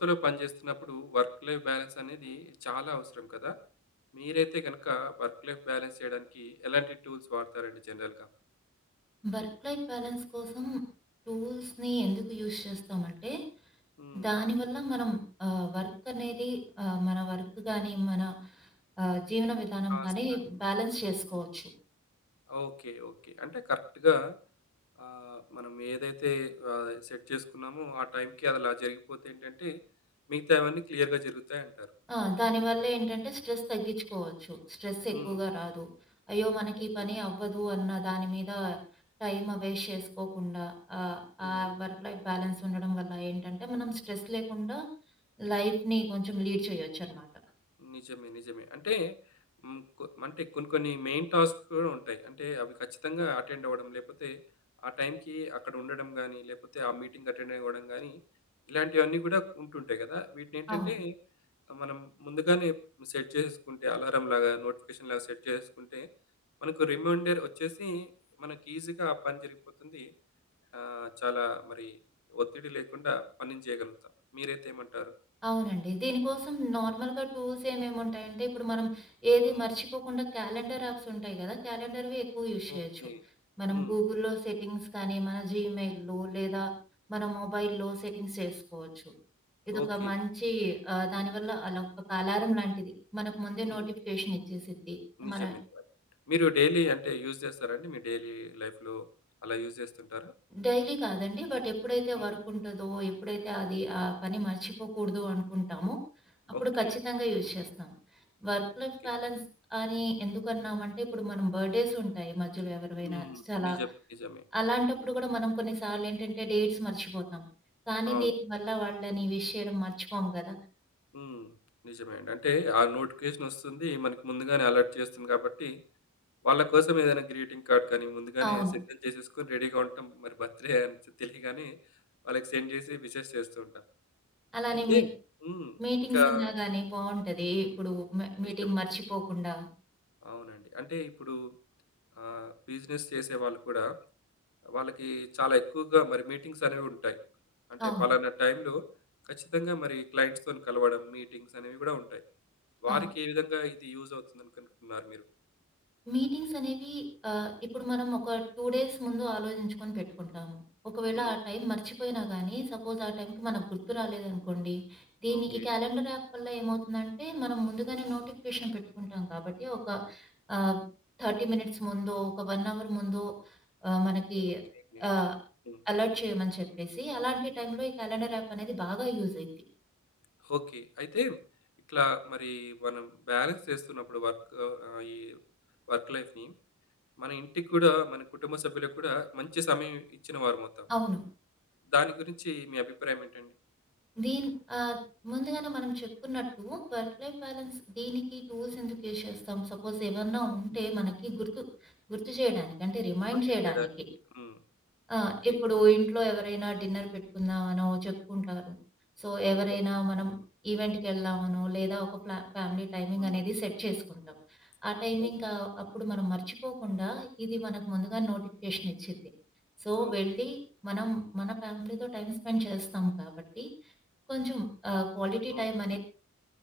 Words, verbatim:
సంస్థలో పనిచేస్తున్నప్పుడు work life balance అనేది చాలా అవసరం కదా! మీరైతే గనక వర్క్ లైఫ్ బ్యాలెన్స్ చేయడానికి ఎలాంటి టూల్స్ వాడతారండి జనరల్‌గా? వర్క్ లైఫ్ బ్యాలెన్స్ కోసం టూల్స్‌ని ఎందుకు యూజ్ చేస్తామంటే, హ్మ్. దానివల్ల మనం ఆహ్, వర్క్ అనేది ఆహ్, మన వర్క్ గాని, మన ఆహ్, జీవన విధానం కానీ టాస్క్ అని. బ్యాలెన్స్ చేసుకోవచ్చు. ఓకే. ఓకే. అంటే కరెక్ట్‌గా ఆహ్, మనం ఏదైతే ఆహ్, సెట్ చేసుకున్నామో ఆ టైంకి అది అలా జరిగిపోతే ఏంటంటే మిగతావన్నీ క్లియర్‌గా జరుగుతాయంటారు. ఆ! దానివల్ల ఏంటంటే స్ట్రెస్ తగ్గించుకోవచ్చు. స్ట్రెస్ హ్మ్. ఎక్కువగా రాదు. అయ్యో! మనకి ఈ పని అవ్వదు అన్న దాని మీద టైమ్ వేస్ట్ చేసుకోకుండా ఆహ్, ఆ హ్మ్. వర్క్ లైఫ్ బ్యాలెన్స్ ఉండడం వల్ల ఏంటంటే, మనం స్ట్రెస్ లేకుండా లైఫ్‌ని కొంచెం లీడ్ చేయొచ్చనమాట. నిజమే. నిజమే. అంటే హ్మ్. కొ అంటే కొన్ని కొన్ని మెయిన్ టాస్క్స్ కూడా ఉంటాయి. అంటే అవి ఖచ్చితంగా అటెండ్ అవ్వడం, లేపోతే ఆ టైంకి అక్కడ ఉండడం గానీ, లేపోతే ఆ మీటింగ్ అటెండ్ అవ్వడం గానీ, ఇలాంటివన్నీ గూడా ఉంటుంటాయి గదా! వీటినేంటంటే అవును. మనం ముందుగానే సెట్ చేసుకుంటే అలారంలాగా, నోటిఫికేషన్‌లాగా సెట్ చేసుకుంటే మనకు రిమైండర్ వచ్చేసి మనకి ఈజీగా ఆ పని జరిగిపోతుంది. ఆహ్, చాలా మరి ఒత్తిడి లేకుండా పనిని చేయగలుగుతాం. మీరైతే ఏమంటారు? అవునండి. దీనికోసం నార్మల్‌గా టూల్స్ ఏమేముంటాయంటే, ఇప్పుడు మనం ఏది హ్మ్. మర్చిపోకుండా క్యాలెండర్ యాప్స్ ఉంటాయి గదా! క్యాలెండర్‌వి ఎక్కువ యూజ్ చేయొచ్చు. ఓకే. మనం హ్మ్. గూగుల్‌లో సెట్టింగ్స్ కానీ, మన జీమెయిల్‌లో లేదా మన మొబైల్‌లో సెట్టింగ్స్ చేసుకోవచ్చు. ఇదొక ఓకే. మంచి ఆహ్, దానివల్ల అలా ఒక అలారం లాంటిది. మనకు ముందే హ్మ్. నోటిఫికేషన్ ఇచ్చేసిద్ది. మన నిజమే. మీరు డైలీ అంటే యూజ్ చేస్తారండి? మీ డైలీ లైఫ్‌లో అలా యూజ్ చేస్తుంటారా? డైలీ కాదండి. బట్ ఎప్పుడైతే హ్మ్. వర్క్ ఉంటదో, ఎప్పుడైతే అది ఆ పని మర్చిపోకూడదు అనుకుంటామో, అప్పుడు ఓకే. ఖచ్చితంగా యూజ్ చేస్తాం. Work life okay. బ్యాలెన్స్ అని ఎందుకన్నామంటే, ఇప్పుడు మనం బర్త్‌డేస్ ఉంటాయి మధ్యలో ఎవరివైనా హ్మ్. చాలా నిజమే. నిజమే. అలాంటప్పుడు కూడా మనం కొన్నిసార్లు ఏంటంటే డేట్స్ మర్చిపోతాం. కానీ అవును. దీనివల్ల వాళ్ళని విష్ చేయడం మర్చిపోము గదా! హ్మ్. నిజమే అండి. అంటే ఆ నోటిఫికేషన్ వస్తుంది. మనకి ముందుగానే అలర్ట్ చేస్తుంది కాబట్టి, వాళ్ళ కోసం ఏదైనా గ్రీటింగ్ కార్డ్ కానీ ముందుగానే అవును. సిద్ధం చేసేసుకొని రెడీగా ఉంటాం. మరి బర్త్‌డే అని తెలియగానే వాళ్ళకి సెండ్ చేసి విషెస్ చేస్తూ ఉంటాం. అలానే అయితే మీ హ్మ్. ఇంకా మీటింగ్స్ ఉన్నా గాని బావుంటది. ఇప్పుడు మ మీటింగ్ నిజమే. మర్చిపోకుండా. అవునండి. అంటే ఇప్పుడు ఆహ్, బిజినెస్ చేసేవాళ్ళు కూడా వాళ్ళకి చాలా ఎక్కువగా మరి మీటింగ్స్ అనేవి ఉంటాయి. అంటే అవును. పలానా టైంలో ఖచ్చితంగా మరి క్లయింట్స్‌తోని కలవడం, మీటింగ్స్ అనేవి కూడా ఉంటాయి. వారికి అవును. ఏ విధంగా ఇది యూజ్ అవుతుందనుకుంటున్నారు మీరు? మీటింగ్స్ అనేవి ఆహ్, ఇప్పుడు మనం ఒక రెండు డేస్ ముందు ఆలోచించుకొని పెట్టుకుంటాము. ఒకవేళ ఆ హ్మ్. టైం మర్చిపోయినా గానీ, సపోజ్ ఆ టైంకి మనకు గుర్తు రాలేదనుకోండి, దీని ఈ ఓకే. క్యాలెండర్ యాప్ వల్ల ఏమవుతుందంటే, మనం ముందుగానే నోటిఫికేషన్ పెట్టుకుంటాం కాబట్టి, ఒక ఆహ్, ముప్పై మినిట్స్ ముందో, ఒక 1 అవర్ ముందో ఆహ్, మనకి ఓకే. ఆహ్, హ్మ్. అలర్ట్ చేయమని చెప్పేసి, అలాంటి టైంలో ఈ క్యాలెండర్ యాప్ అనేది బాగా యూజ్ అయిద్ది. ఓకే. అయితే ఇట్లా మరి మనం బ్యాలెన్స్ చేస్తున్నప్పుడు వర్క్ ఆహ్, ఈ వర్క్ లైఫ్‌ని మన ఇంటికి కూడా, మన కుటుంబ సభ్యులకు కూడా మంచి సమయం ఇచ్చిన వారమవుతాం. అవును. దాని గురించి మీ అభిప్రాయం ఏంటండి? దీన్ ఆహ్, ముందుగానే మనం చెప్పుకున్నట్టు వర్క్ లైఫ్ బ్యాలెన్స్ దీనికి టూల్స్ ఎందుకు యూజ్ చేస్తాం? సపోజ్ ఏమన్నా ఉంటే మనకి గుర్తు గుర్తు చేయడానికి అంటే రిమైండ్ గుర్తు చేయడానికి. చేయడానికి. హ్మ్. ఆ! ఓకే. ఇప్పుడు ఇంట్లో ఎవరైనా డిన్నర్ పెట్టుకుందామనో చెప్పుకుంటారు. సో, ఎవరైనా మనం ఈవెంట్‌కెళ్దామనో లేదా ఒక ఫ్లా ఫ్యామిలీ టైమింగ్ హ్మ్. అనేది సెట్ చేసుకుంటాం. ఆ టైమింగ్ ఓకే. ఆహ్, అప్పుడు మనం మర్చిపోకుండా ఇది మనకు ముందుగా నోటిఫికేషన్ ఇచ్చిద్ది. So, okay. వెళ్ళి మనం మన ఫ్యామిలీతో టైమ్ స్పెండ్ చేస్తాం కాబట్టి కొంచెం ఆహ్, క్వాలిటీ టైమ్ ఓకే. అనేది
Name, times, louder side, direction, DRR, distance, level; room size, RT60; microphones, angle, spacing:
voice 1, 0.0-3.6 4.1-8.3 14.0-14.2 19.9-20.1 22.5-24.4 25.0-29.8 30.3-31.9 35.1-35.3 37.0-37.1 41.4-41.7 47.8-49.1 49.6-54.4 54.8-58.2 58.7-61.1 61.7-66.1 66.6-68.1 68.4-69.6 69.8-70.1 70.7-72.0 72.3-73.9 74.3-75.1 82.7-83.2 83.7-83.9 89.7-90.1 93.6-93.8 95.2-95.8 96.3-99.0 99.4-100.3 102.2-102.3 106.5-106.9 113.0-113.9 114.2-114.4 118.1-118.3 121.1-121.5 121.8-125.8 126.4-128.6 129.0-131.8 132.2-133.7 134.9-135.1 135.4-135.8 136.1-136.5 138.6-138.7 140.2-141.5 142.2-144.0 144.6-147.2 147.7-148.8 149.3-152.2 152.8-155.2 161.1-161.3 165.3-165.6 174.9-175.0 175.7-175.8 180.5-181.4 181.9-185.4 185.9-186.5 187.2-190.9 191.9-193.5 203.6-203.9 204.3-204.6 205.5-205.6 213.1-213.4 215.2-215.3 220.0-220.1 225.5-226.0, left 4 dB, 80° left, 11 dB, 1.1 m, -32 dB
voice 2, 9.2-10.8 11.3-13.4 14.1-18.3 19.0-21.7 32.1-35.9 36.3-38.8 39.2-44.9 45.4-47.3 60.7-60.9 75.4-83.0 83.6-86.7 87.1-88.9 89.7-95.5 100.5-106.0 106.6-107.9 108.4-113.8 114.5-117.4 117.9-120.6 128.4-128.7 134.5-135.1 135.8-139.7 147.8-148.1 152.9-153.0 156.1-170.8 171.2-173.4 173.8-174.6 175.0-175.4 175.9-179.5 190.9-191.2 194.2-201.6 202.1-203.9 205.1-208.8 209.2-210.3 210.6-214.3 214.8-219.2 219.8-223.7 224.3-226.0, right 1 dB, ahead, 3 dB, 5.6 m, -33 dB
23.0 x 19.5 x 2.5 m, 0.34 s
head